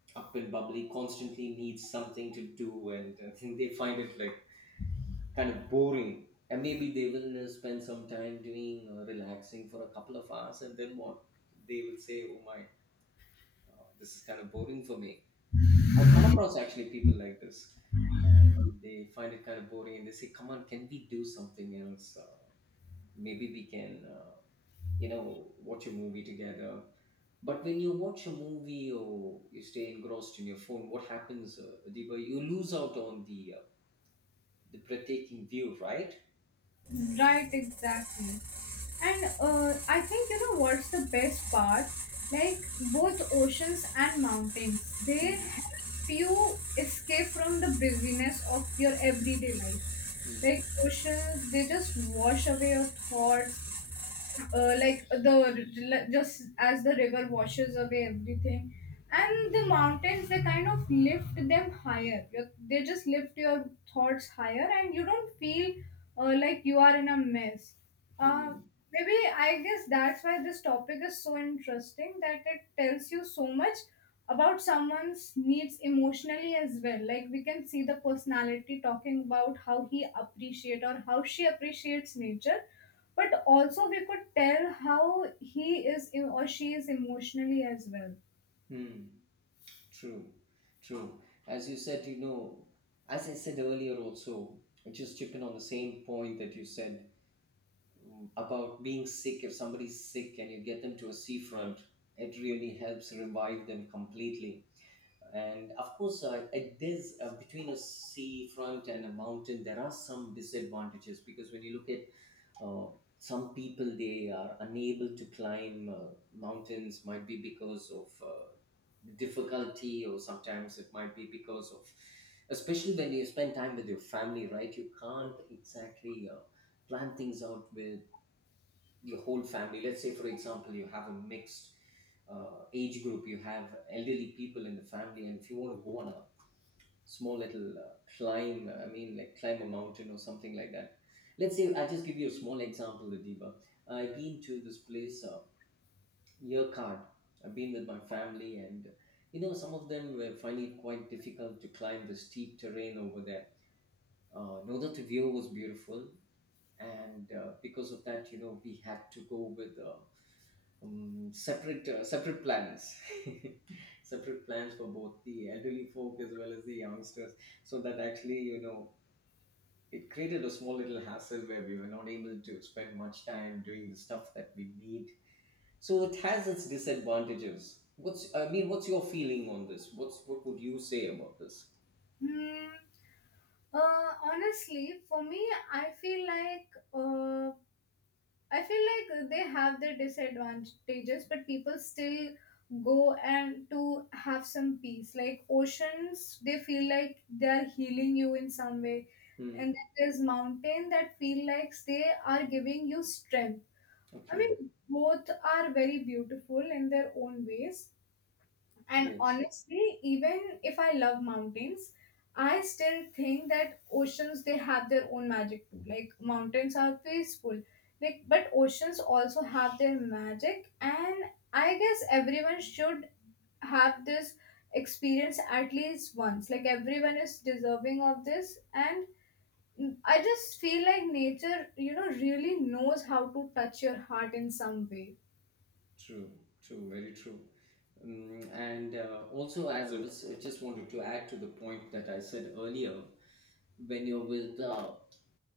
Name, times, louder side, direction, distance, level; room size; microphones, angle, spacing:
voice 1, 0.1-4.9 5.3-11.2 11.6-12.7 13.7-15.2 16.0-17.8 18.2-22.5 23.1-24.4 25.0-26.9 27.4-33.7 34.7-36.2 45.2-45.5 50.2-50.5 68.2-68.6 88.7-89.2 89.7-90.4 90.8-92.7 93.1-97.1 98.0-101.9 102.2-118.6 119.0-128.1 129.0-136.3 137.1-145.5 146.4-147.1 147.4-148.9 149.3-153.5 154.3-156.2 156.8-160.1 160.8-168.9 169.9-175.4 175.8-181.7 199.4-199.7 204.1-204.5 209.0-209.3 236.0-237.5 238.0-243.5 243.8-245.2, left 1 dB, 25° right, 2.2 m, -40 dB
voice 2, 4.8-5.2 15.5-16.4 17.0-17.1 17.9-18.7 24.9-25.0 36.9-38.4 39.0-41.9 42.3-45.8 46.1-49.8 50.4-53.6 54.4-65.8 66.2-67.6 68.2-68.6 68.9-73.8 74.3-82.6 83.2-88.2 182.2-182.8 183.7-186.6 186.9-187.6 188.5-192.4 192.7-199.0 199.6-203.6 204.3-207.8 208.9-211.8 212.4-217.6 218.0-223.1 223.6-224.3 224.7-229.1 229.8-235.1, left 5 dB, 45° left, 0.4 m, -30 dB
sound 1, 36.9-55.2, right 1 dB, 10° right, 1.8 m, -39 dB
5.5 x 3.7 x 5.3 m
head